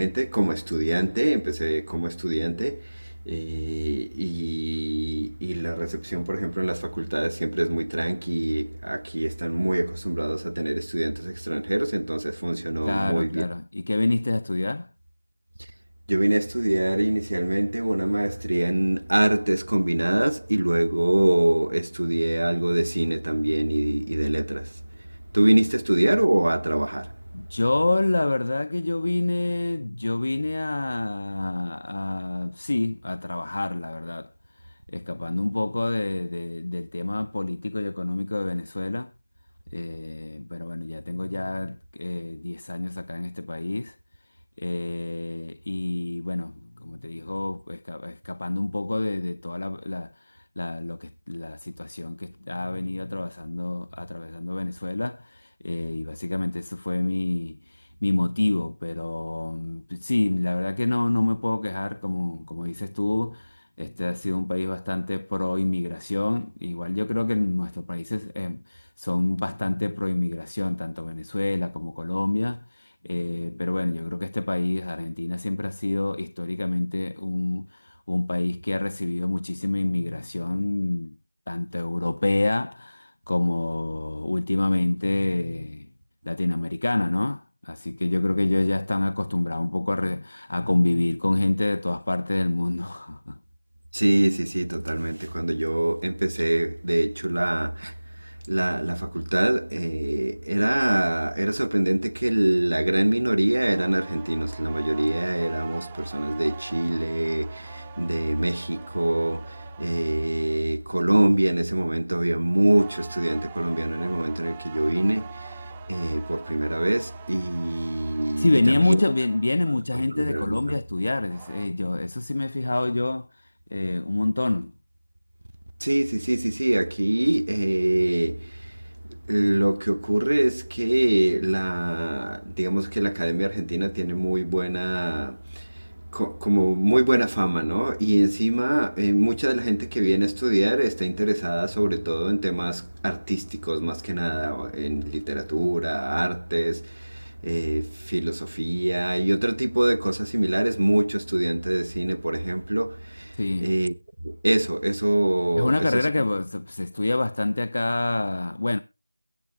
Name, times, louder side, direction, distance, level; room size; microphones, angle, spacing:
voice 1, 0.0-13.4 16.1-24.8 25.3-27.2 93.9-97.9 98.2-119.0 119.9-120.6 125.8-128.8 129.1-153.9 154.2-156.1, right 1 dB, 75° right, 0.8 m, -24 dB
voice 2, 12.8-14.9 27.3-34.3 34.6-39.1 39.7-44.0 44.6-81.2 81.5-85.9 86.3-93.4 118.4-124.7 153.4-153.7 155.6-158.8, left 2 dB, 55° left, 0.4 m, -27 dB
sound 1, 103.6-110.8 112.7-119.8 121.0-121.7, right 8 dB, 10° right, 0.5 m, -45 dB
22.5 x 7.6 x 2.4 m
figure-of-eight pair, 175°, 0 cm